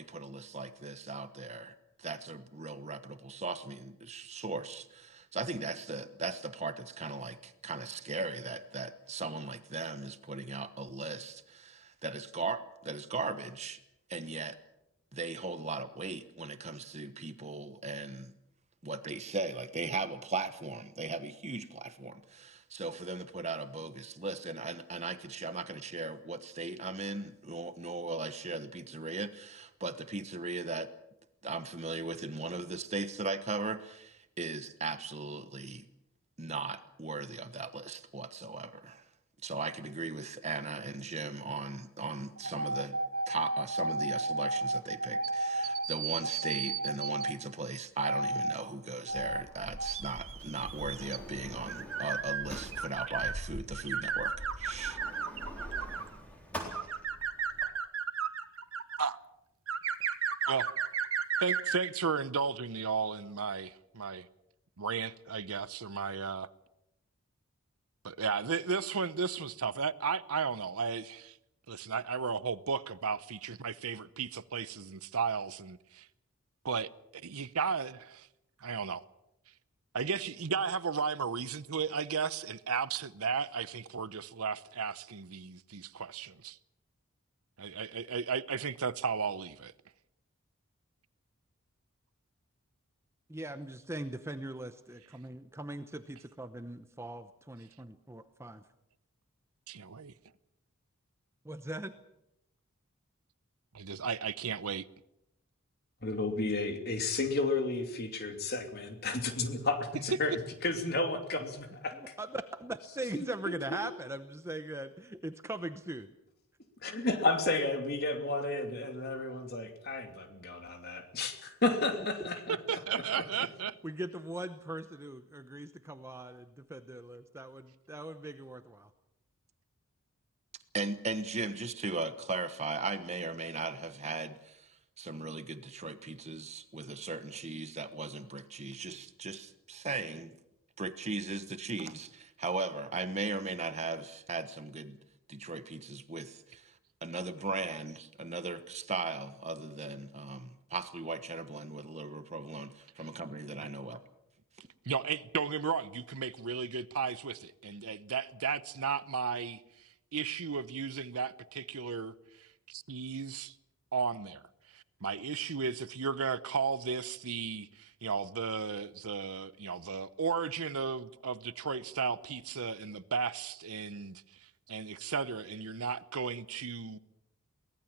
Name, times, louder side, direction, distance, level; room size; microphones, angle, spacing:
voice 1, 0.0-13.8 14.1-14.6 15.1-18.3 18.8-30.9 31.4-35.9 36.4-39.0 39.4-43.0 43.3-55.0 130.7-140.4 140.8-145.0 145.3-154.0, right 3 dB, 30° right, 1.1 m, -38 dB
sound 1, 42.4-47.3 48.0-48.5 49.1-49.4 49.8-53.4 53.7-56.2 56.7-59.0 59.7-61.9, right 4 dB, 70° right, 1.5 m, -33 dB
Sliding door, 49.1-57.7, equal, 5° left, 3.9 m, -45 dB
voice 2, 61.4-64.3 64.8-66.5 68.0-71.3 71.7-76.1 76.6-78.3 78.6-79.0 79.9-86.6 87.6-89.7 100.0-100.1 103.7-104.9 122.5-123.7 153.6-153.7 154.9-159.6 160.1-163.5 163.9-164.4 164.7-174.2 174.7-177.0, right 5 dB, 85° right, 0.8 m, -34 dB
voice 3, 93.3-98.6 101.4-102.0 111.9-116.1 123.8-128.9, right 1 dB, 10° right, 0.8 m, -41 dB
voice 4, 106.0-112.1 113.2-113.3 116.8-122.6, left 3 dB, 45° left, 2.8 m, -32 dB
23.5 x 18.5 x 7.3 m
head